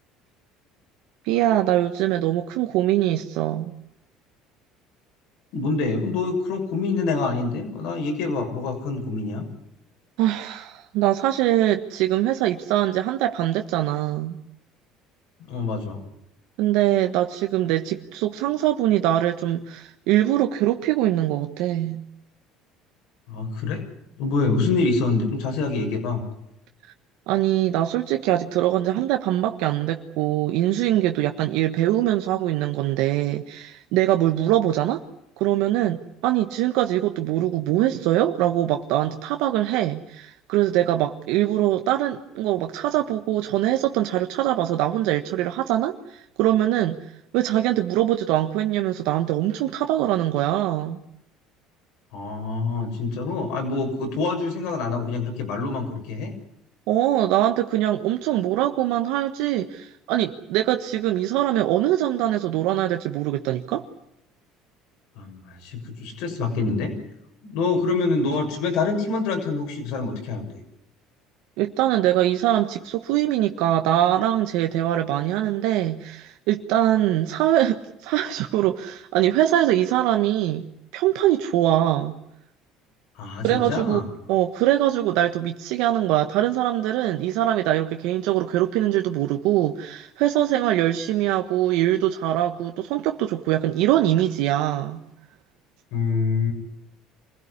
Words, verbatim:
삐야, 나 요즘에 너무 큰 고민이 있어. 뭔데? 너 그런 고민 있는 애가 아닌데? 어, 나 얘기해봐. 뭐가 큰 고민이야? 나 사실 지금 회사 입사한 지 한 달 반 됐잖아. 어, 맞아. 근데 나 지금 내 직속 상사분이 나를 좀 일부러 괴롭히고 있는 것 같아. 아, 그래? 너 뭐야? 무슨 일 있었는데? 좀 자세하게 얘기해봐. 아니, 나 솔직히 아직 들어간 지 한 달 반밖에 안 됐고, 인수인계도 약간 일 배우면서 하고 있는 건데, 내가 뭘 물어보잖아? 그러면은, 아니, 지금까지 이것도 모르고 뭐 했어요? 라고 막 나한테 타박을 해. 그래서 내가 막 일부러 다른 거 막 찾아보고 전에 했었던 자료 찾아봐서 나 혼자 일 처리를 하잖아? 그러면은, 왜 자기한테 물어보지도 않고 했냐면서 나한테 엄청 타박을 하는 거야. 아, 진짜로? 아, 뭐, 그거 도와줄 생각은 안 하고 그냥 그렇게 말로만 그렇게 해? 어, 나한테 그냥 엄청 뭐라고만 하지. 아니, 내가 지금 이 사람의 어느 장단에서 놀아나야 될지 모르겠다니까? 아, 씨, 그좀 스트레스 받겠는데? 너 그러면은 너 주변 다른 팀원들한테는 혹시 그 사람 어떻게 하는데? 일단은 내가 이 사람 직속 후임이니까 나랑 제 대화를 많이 하는데, 일단 사회, 사회적으로, 아니, 회사에서 이 사람이 평판이 좋아. 아, 진짜? 그래가지고, 어, 그래가지고 날 더 미치게 하는 거야. 다른 사람들은 이 사람이 나 이렇게 개인적으로 괴롭히는 줄도 모르고, 회사 생활 열심히 하고, 일도 잘하고, 또 성격도 좋고, 약간 이런 이미지야. 음.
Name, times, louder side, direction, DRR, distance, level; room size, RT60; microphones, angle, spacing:
voice 1, 1.2-3.7 10.2-14.4 16.6-22.0 27.3-35.0 35.4-47.0 47.3-51.0 56.9-63.8 71.6-80.6 80.9-82.2 83.4-84.0 84.3-95.0, right 13 dB, 75° right, 5 dB, 1.4 m, -23 dB
voice 2, 5.5-9.5 15.5-16.0 23.3-23.9 24.2-26.2 52.1-56.3 65.2-66.9 67.4-70.6 83.1-84.0 95.9-96.5, left 3 dB, 75° left, 6 dB, 6.9 m, -26 dB
26.0 x 16.5 x 10.0 m, 0.82 s
supercardioid pair, 100°, 0 cm